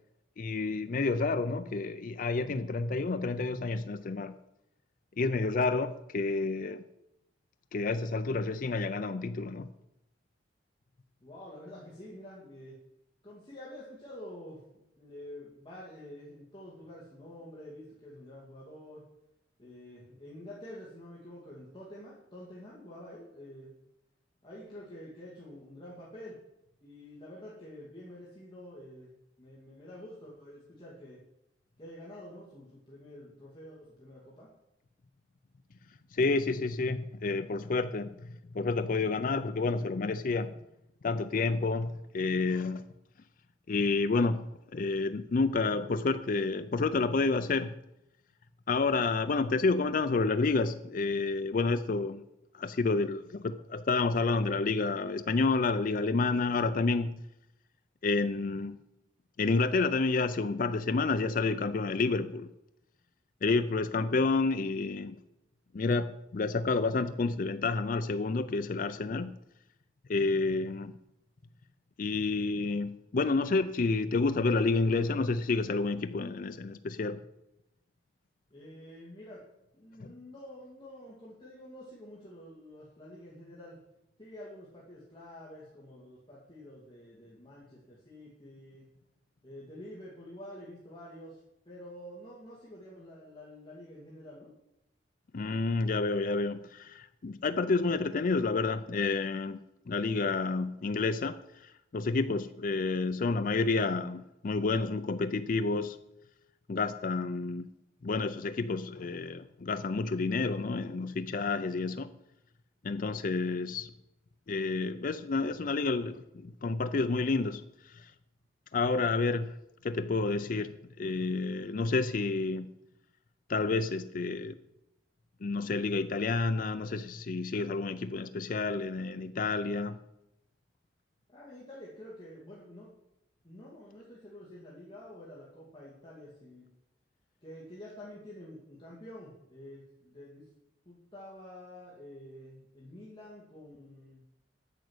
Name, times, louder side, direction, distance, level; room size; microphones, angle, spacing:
voice 1, 0.4-4.3 5.2-6.8 7.7-9.7 36.1-40.5 41.0-42.8 43.7-44.5 44.7-47.7 48.7-52.2 52.5-57.1 58.0-58.8 59.4-62.5 63.4-65.2 65.7-69.4 70.1-70.9 72.0-77.2 80.0-80.1 95.3-99.6 99.9-106.0 106.7-107.7 108.0-112.1 112.8-113.9 114.5-118.1 118.7-119.5 119.8-120.7 121.0-122.7 123.5-124.6 125.4-130.0, left 3 dB, 45° left, 0.4 m, -29 dB
voice 2, 11.2-12.8 13.2-14.6 15.0-19.0 19.6-23.8 24.4-26.4 26.8-31.2 31.8-34.5 78.5-79.4 79.7-83.8 84.2-88.9 89.4-94.5 131.3-132.9 133.4-136.7 137.4-140.5 140.8-144.2, left 1 dB, 25° left, 2.2 m, -48 dB
9.1 x 6.6 x 7.9 m
head